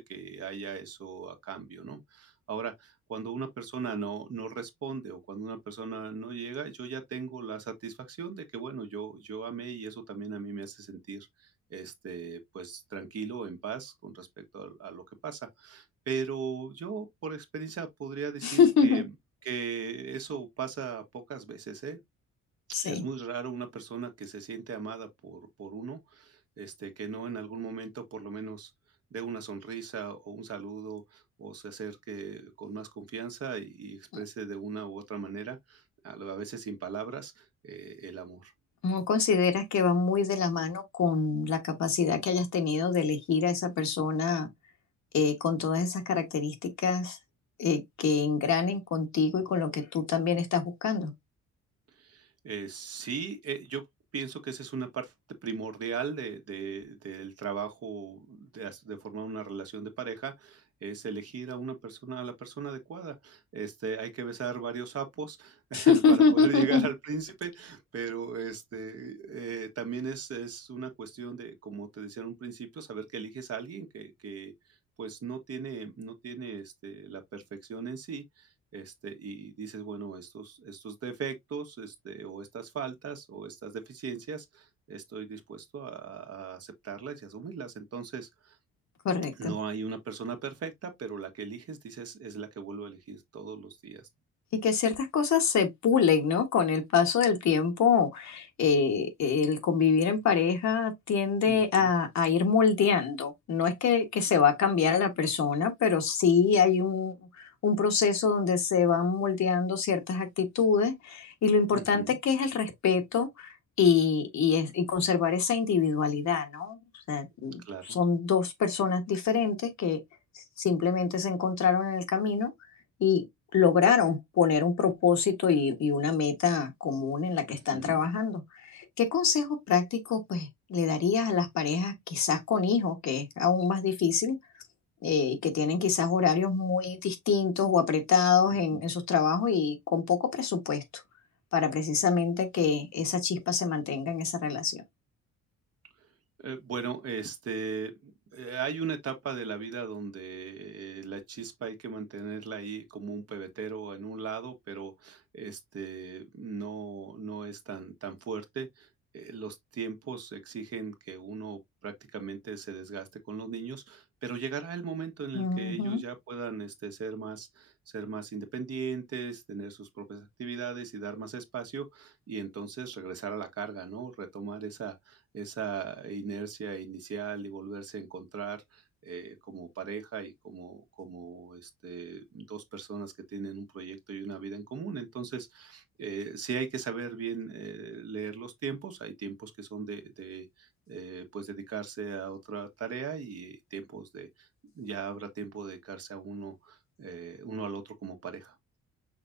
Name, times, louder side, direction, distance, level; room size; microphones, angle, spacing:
voice 1, 0.0-19.1 19.4-22.0 22.8-28.7 29.1-38.5 52.0-53.8 54.1-55.1 55.4-74.5 75.0-88.6 89.4-94.1 101.4-101.9 111.7-112.2 117.6-118.0 127.5-128.0 138.7-138.8 146.4-194.5 194.7-198.5, right 6 dB, 55° right, 1.4 m, -38 dB
voice 2, 18.4-19.0 22.7-23.0 38.8-44.5 45.1-47.2 47.6-51.1 65.7-66.9 89.0-89.5 94.5-116.8 117.1-117.6 117.9-120.0 120.3-122.5 123.0-123.3 123.5-134.4 135.0-140.8 141.5-144.8 165.3-166.0, left 6 dB, 65° left, 1.6 m, -26 dB
5.9 x 3.3 x 2.7 m
cardioid pair, 90°, 30 cm